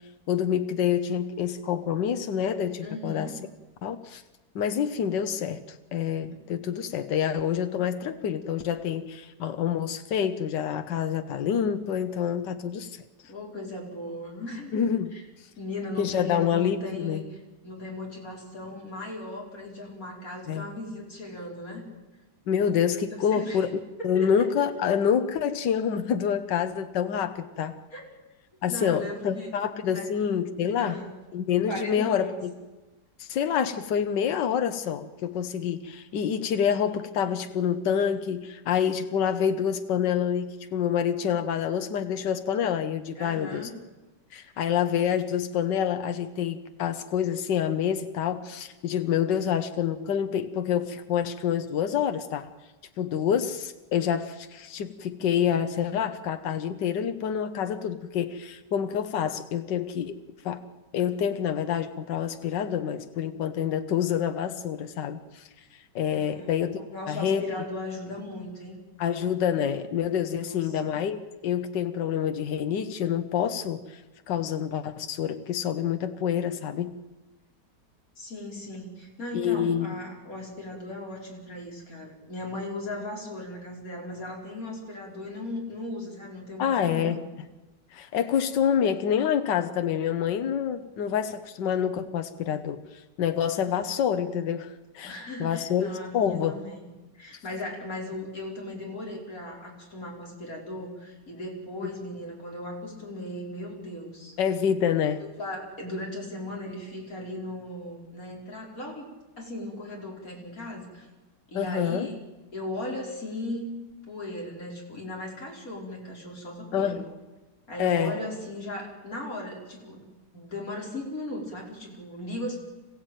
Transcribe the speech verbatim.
vou dormir, porque daí eu tinha esse compromisso, né? Daí eu tinha que acordar cedo Uhum. e tal. Mas enfim, deu certo. É, deu tudo certo. Aí hoje eu tô mais tranquila. Então já tem al- almoço feito, já a casa já tá limpa, então tá tudo certo. Boa coisa boa. Menina, Que não já dá tem, um não alívio, né? tem, não tem motivação maior pra gente arrumar a casa que uma É. visita chegando, né? Meu Deus, que Você loucura. Eu nunca, eu nunca tinha arrumado uma casa tão rápido, tá? Assim, Não, eu ó, lembro tão que. rápido assim, sei lá, em menos de meia quarenta hora. minutos. Porque, sei lá, acho que foi meia hora só que eu consegui. E, e tirei a roupa que tava, tipo, no tanque. Aí, tipo, lavei duas panelas ali que, tipo, meu marido tinha lavado a louça, mas deixou as panelas. Aí eu digo, ai, meu Deus. Aham. Aí lavei as duas panelas, ajeitei as coisas assim, a mesa e tal. E digo, meu Deus, eu acho que eu nunca limpei, porque eu fico acho que umas duas horas, tá? Tipo, duas, eu já tipo, fiquei, ah, sei lá, ficar a tarde inteira limpando a casa tudo, porque como que eu faço? Eu tenho que, fa- eu tenho que, na verdade, comprar um aspirador, mas por enquanto eu ainda estou usando a vassoura, sabe? É, daí eu tenho que Nosso varrer, aspirador ajuda muito, hein? ajuda, né? Meu Deus, e assim, ainda Nossa. mais eu que tenho problema de rinite, eu não posso ficar usando vassoura, porque sobe muita poeira, sabe? Sim, sim. Não, então, E, a- o aspirador é ótimo pra isso, cara. Minha mãe usa a vassoura na casa dela, mas ela tem um aspirador e não, não usa, sabe? Não tem o ah, costume. é. É costume, é que nem lá em casa também. Minha mãe não, não vai se acostumar nunca com aspirador. O negócio é vassoura, entendeu? Vassoura e Não, a minha escova. também. Mas, a- mas eu, eu também demorei pra acostumar com o aspirador. E depois, menina, quando eu acostumei, meu Deus. É vida, Eu né? já- durante a semana ele fica ali no, na entrada, logo assim, no corredor que tem aqui em casa. E aí Aham. eu olho assim, poeira, né? Tipo, ainda mais cachorro, né? Cachorro solta poeira. Aham. Aí eu olho É. assim, já na hora, tipo, demora cinco minutos, sabe? Tipo, ligo,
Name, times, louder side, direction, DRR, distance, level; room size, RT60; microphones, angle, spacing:
voice 1, 0.3-3.3 3.8-4.2 4.6-13.0 14.7-15.1 16.0-17.2 20.5-20.7 22.5-27.8 28.6-31.0 31.3-32.5 33.2-43.7 44.3-52.5 53.0-60.6 60.9-65.5 66.0-66.8 67.1-67.4 69.0-71.2 71.4-74.0 74.3-76.9 79.3-79.9 86.6-87.2 87.9-96.6 101.8-101.9 104.4-105.3 111.6-112.1 116.7-117.0 117.8-118.2, left 8 dB, 80° left, 9 dB, 1.6 m, -27 dB
voice 2, 2.8-3.3 13.3-14.9 15.1-15.2 15.6-17.2 17.6-21.8 23.1-23.7 24.0-24.5 27.9-28.0 28.7-29.5 29.9-30.1 30.8-31.1 31.7-32.4 43.2-43.7 66.1-68.8 70.5-71.0 78.2-87.2 95.0-96.8 97.1-104.3 105.2-109.1 109.4-111.1 111.5-112.2 112.5-113.8 114.1-117.1 117.7-120.1 120.3-122.6, left 1 dB, 50° left, -1 dB, 5.3 m, -37 dB
26.5 x 15.5 x 9.1 m, 1.2 s
omnidirectional pair, 1.9 m